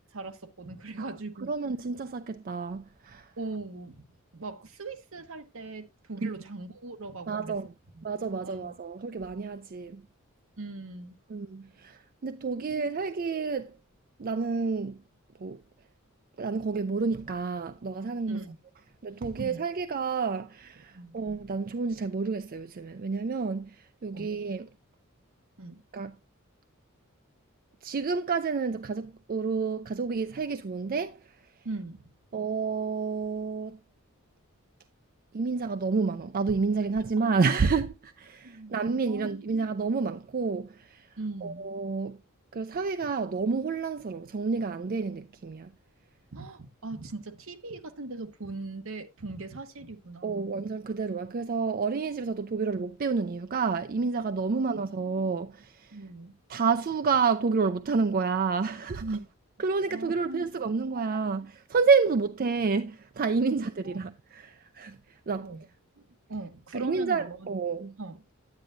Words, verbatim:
자랐었거든. 그래가지고 그러면 진짜 쌌겠다. 어, 막 스위스 살 때 독일로 장 보러 가고 맞아. 그랬었거든. 맞아, 맞아, 응, 맞아. 그렇게 많이 하지. 응, 음. 근데 독일 살기 나는 뭐 나는 거길 모르니까 너가 사는 곳은. 응, 근데 독일 응, 살기가 응. 어, 난 좋은지 잘 모르겠어요, 요즘은. 왜냐면 어, 여기 응, 그러니까 지금까지는 가족으로 가족이 살기 좋은데 응. 어, 이민자가 너무 많아. 나도 이민자긴 하지만 난민 어, 이런 이민자가 너무 많고 응. 어, 그 사회가 너무 혼란스러워. 정리가 안 되는 느낌이야. 아, 진짜 티비 같은 데서 본데 본 게 어, 사실이구나. 완전 그대로야. 그래서 어린이집에서도 독일어를 못 배우는 이유가 이민자가 너무 많아서 음, 다수가 독일어를 못하는 거야. 음. 그러니까 아, 독일어를 배울 수가 없는 거야. 선생님도 못해. 다 이민자들이라. 나 어, 어. 그러니까 그러면은 이민자 너, 어 어.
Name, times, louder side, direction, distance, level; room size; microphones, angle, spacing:
voice 1, 0.1-1.5 3.4-4.1 4.3-7.6 7.9-8.0 8.4-8.7 10.6-11.2 12.4-12.7 18.3-18.6 19.4-19.7 20.9-21.2 24.1-24.4 25.6-25.8 31.6-32.0 37.2-37.5 38.4-38.7 39.1-39.5 41.2-41.7 46.3-50.5 54.5-54.9 55.9-56.4 59.0-59.3 59.9-60.5 60.9-61.0 63.5-63.6 63.8-63.9 65.3-65.6 66.0-67.5 68.0-68.2, right 3 dB, 70° right, 1.1 m, -39 dB
voice 2, 1.4-3.3 6.2-6.3 7.3-7.7 8.0-10.0 11.3-13.7 14.2-15.0 15.4-15.6 16.4-18.3 19.0-23.8 24.0-24.7 25.9-26.1 27.8-31.2 32.3-33.8 35.3-41.1 41.4-42.2 42.5-45.7 50.2-56.0 56.5-59.0 59.6-65.0 65.3-65.5 66.7-67.9, right 4 dB, 45° right, 0.4 m, -29 dB
9.6 x 8.9 x 2.6 m
head